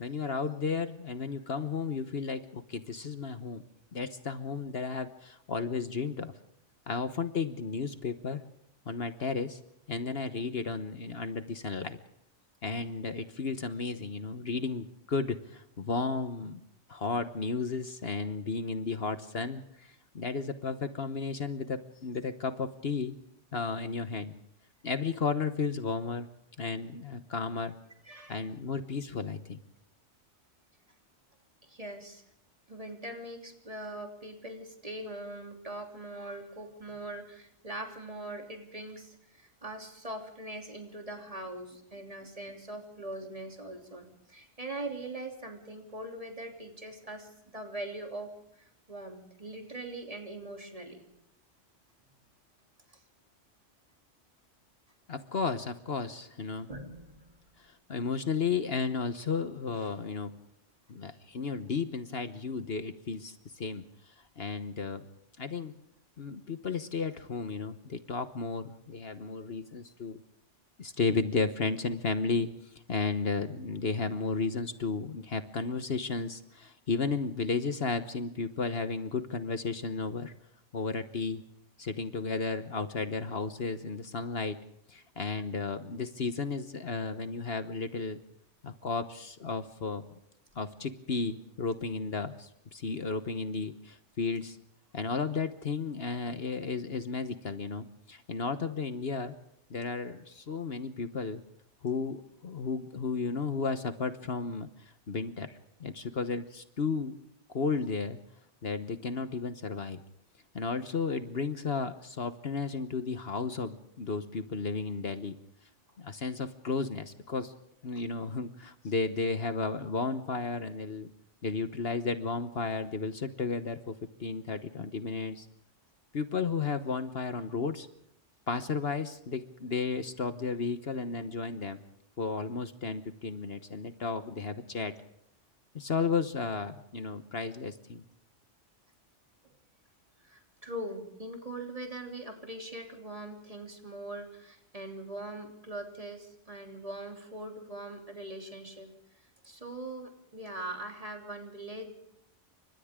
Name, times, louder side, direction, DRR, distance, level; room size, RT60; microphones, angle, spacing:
voice 1, 0.0-3.6 3.9-6.3 6.9-8.4 8.9-9.6 9.9-12.0 12.6-16.6 16.9-23.2 23.5-24.3 24.8-26.3 26.6-27.7 28.3-29.6 55.1-56.7 57.6-60.3 60.9-65.0 65.4-65.7 66.2-70.2 70.8-80.3 80.7-81.4 81.8-84.6 84.9-88.2 88.6-90.0 90.5-94.6 94.9-99.3 99.7-101.4 101.8-107.2 107.5-108.2 108.6-110.0 110.5-115.4 116.0-117.5 117.8-121.1 121.4-123.9 124.2-125.5 126.1-127.9 128.5-131.8 132.2-134.9 135.7-138.0, left 4 dB, 55° left, 10 dB, 1.3 m, -33 dB
voice 2, 28.0-28.4 31.6-32.2 32.7-51.0 52.9-53.0 56.7-57.4 57.9-58.0 140.2-148.9 149.4-151.9, right 1 dB, 30° right, 2 dB, 3.3 m, -42 dB
30.0 x 25.0 x 3.7 m, 0.76 s
omnidirectional pair, 1.2 m